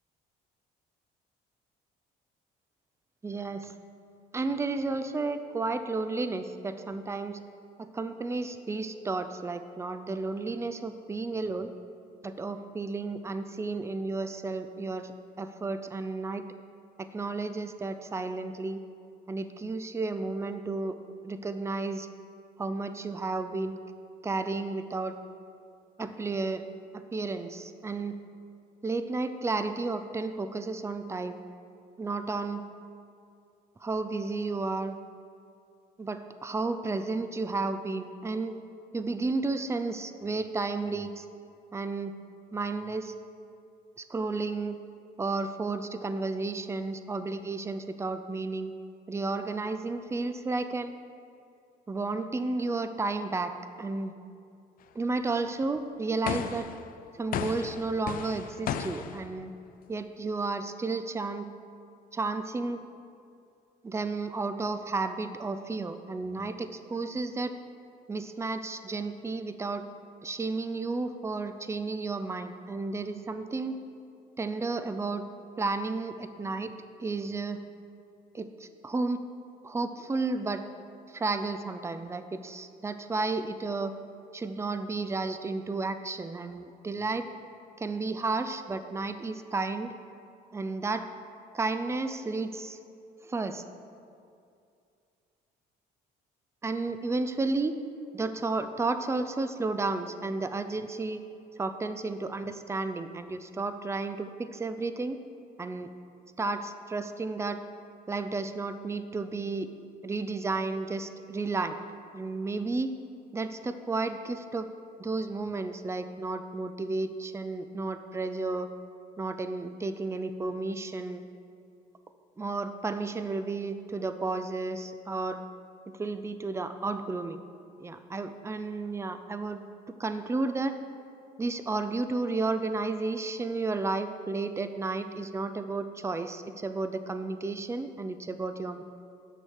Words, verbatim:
Yes, and there is also a quiet loneliness that sometimes accompanies these thoughts, like not the loneliness of being alone, but of feeling unseen in yourself, your efforts, and night acknowledges that silently, and it gives you a moment to recognize how much you have been carrying without appear, appearance. And late night clarity often focuses on time, not on how busy you are, but how present you have been. And you begin to sense where time leaks, and mindless scrolling or forced conversations, obligations without meaning. Reorganizing feels like an wanting your time back, and you might also realize that some goals no longer exist you, and yet you are still chan- chancing them out of habit or fear. And night exposes that mismatch gently without shaming you for changing your mind. And there is something tender about planning at night is uh, it's home hopeful but fragile sometimes, like it's that's why it uh, should not be rushed into action. And delight can be harsh, but night is kind, and that kindness leads first, and eventually the thou- thoughts also slow down and the urgency softens into understanding, and you stop trying to fix everything and starts trusting that life does not need to be redesigned, just relined. And maybe that's the quiet gift of those moments, like not motivation, not pressure, not in taking any permission, more permission will be to the pauses, or it will be to the outgrooming. Yeah, I and yeah, I want to conclude that this argue to reorganization your life late at night is not about choice. It's about the communication, and it's about your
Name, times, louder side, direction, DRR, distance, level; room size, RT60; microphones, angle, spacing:
voice 1, 3.2-3.7 4.3-7.4 7.8-11.7 12.2-15.1 15.4-16.5 17.0-18.8 19.3-21.0 21.2-22.1 22.6-23.8 24.2-25.1 26.0-26.6 26.9-28.2 28.8-31.4 32.0-32.6 33.8-35.0 36.0-38.6 38.9-41.3 41.7-42.1 42.5-43.1 44.0-44.8 45.2-48.7 49.1-50.9 51.9-53.5 53.8-54.1 54.9-56.7 57.2-59.5 59.9-61.5 62.1-62.8 63.8-67.5 68.1-69.8 70.2-73.8 74.4-75.3 75.6-76.7 77.0-77.6 78.3-79.2 79.6-80.6 81.1-83.9 84.3-87.3 87.8-89.9 90.5-91.1 91.5-92.8 93.2-93.6 96.6-97.7 98.1-101.2 101.6-105.2 105.6-105.9 106.4-107.6 108.1-109.7 110.0-111.8 112.1-112.9 113.3-114.7 115.0-118.7 119.2-121.2 122.4-125.4 126.0-127.4 127.8-129.7 130.0-130.8 131.4-138.8, right 3 dB, 15° right, 10 dB, 0.5 m, -32 dB
sound 1, 56.3-56.8 57.3-59.3, left 8 dB, 55° left, 0.6 m, -34 dB
9.9 x 6.1 x 6.5 m, 2.5 s
cardioid pair, 110°, 17 cm